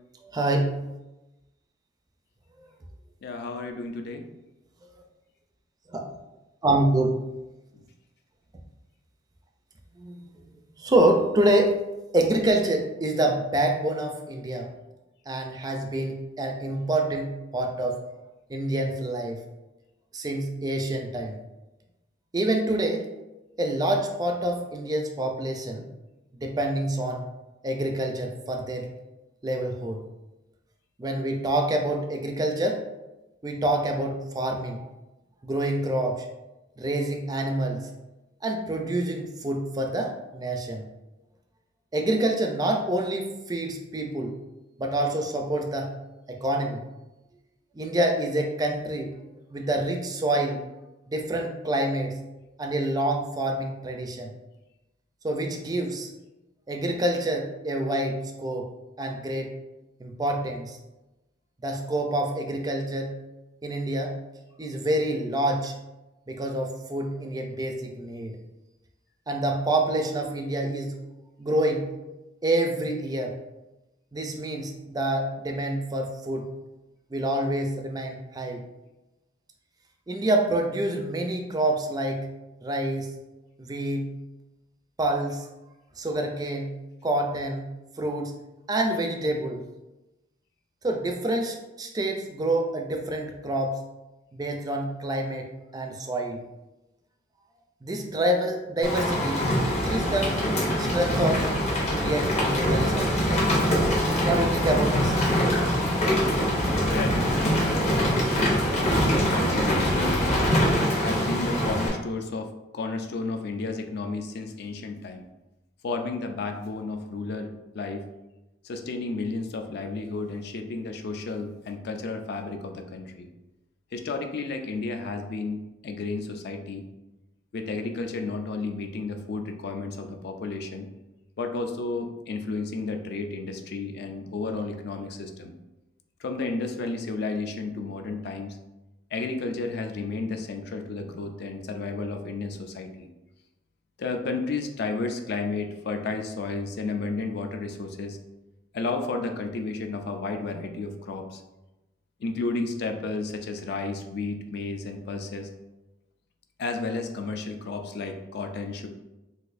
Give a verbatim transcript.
Hi, Yeah, how are you doing today? I'm good. So, today, agriculture is the backbone of India and has been an important part of Indians' life since ancient time. Even today, a large part of India's population depends on agriculture for their livelihood. When we talk about agriculture, we talk about farming, growing crops, raising animals, and producing food for the nation. Agriculture not only feeds people but also supports the economy. India is a country with a rich soil, different climates, and a long farming tradition, so which gives agriculture a wide scope and great importance. The scope of agriculture in India is very large because of food in a basic need. And the population of India is growing every year. This means the demand for food will always remain high. India produced many crops like rice, wheat, pulse, sugarcane, cotton, fruits, and vegetables. So different s- states grow uh, different crops based on climate and soil. This driver diversity is the strength of Indian agriculture. What do you think about this? Agriculture has been the cornerstones of cornerstone of India's economy since ancient time, forming the backbone of rural life, sustaining millions of livelihood and shaping the social and cultural fabric of the country. Historically, like India has been a grain society, with agriculture not only meeting the food requirements of the population, but also influencing the trade industry and overall economic system. From the Indus Valley civilization to modern times, agriculture has remained the central to the growth and survival of Indian society. The country's diverse climate, fertile soils, and abundant water resources allow for the cultivation of a wide variety of crops, including staples such as rice, wheat, maize, and pulses, as well as commercial crops like cotton, sugar.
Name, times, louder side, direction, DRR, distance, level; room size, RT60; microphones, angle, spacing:
voice 1, 0.2-0.7 5.9-6.0 6.6-7.2 10.0-10.5 10.8-11.8 12.1-14.7 15.3-18.0 18.5-19.4 20.1-21.4 22.3-23.1 23.6-25.8 26.3-27.2 27.6-28.9 29.4-30.0 31.0-32.8 33.4-34.9 35.4-36.3 36.8-37.9 38.4-40.9 41.9-44.4 44.8-45.9 46.3-46.8 47.8-49.1 49.5-50.6 51.1-52.2 52.6-54.3 55.2-56.1 56.7-58.7 59.0-59.5 60.0-60.8 61.6-63.2 63.6-64.2 64.6-65.7 66.3-68.4 69.3-71.0 71.4-71.9 72.4-73.4 74.1-76.5 77.1-78.6 80.1-82.3 82.6-83.1 83.6-84.1 85.0-85.5 86.0-86.7 87.0-87.7 88.0-88.3 88.7-89.6 90.8-93.8 94.3-96.4 97.8-100.4 100.8-101.4 101.9-103.1 104.2-105.2, right 1 dB, 20° right, 3 dB, 0.4 m, -27 dB
voice 2, 3.2-4.2 106.9-108.6 109.3-110.2 110.9-115.2 115.8-118.0 118.6-123.3 123.9-126.8 127.5-130.9 131.4-135.5 136.2-138.6 139.1-143.1 144.0-148.2 148.7-151.4 152.2-155.5 156.6-158.9, left 3 dB, 55° left, 5 dB, 0.4 m, -32 dB
Rain, 98.8-111.9, equal, 35° left, 0.7 m, -24 dB
4.0 x 2.5 x 2.5 m, 1.0 s
head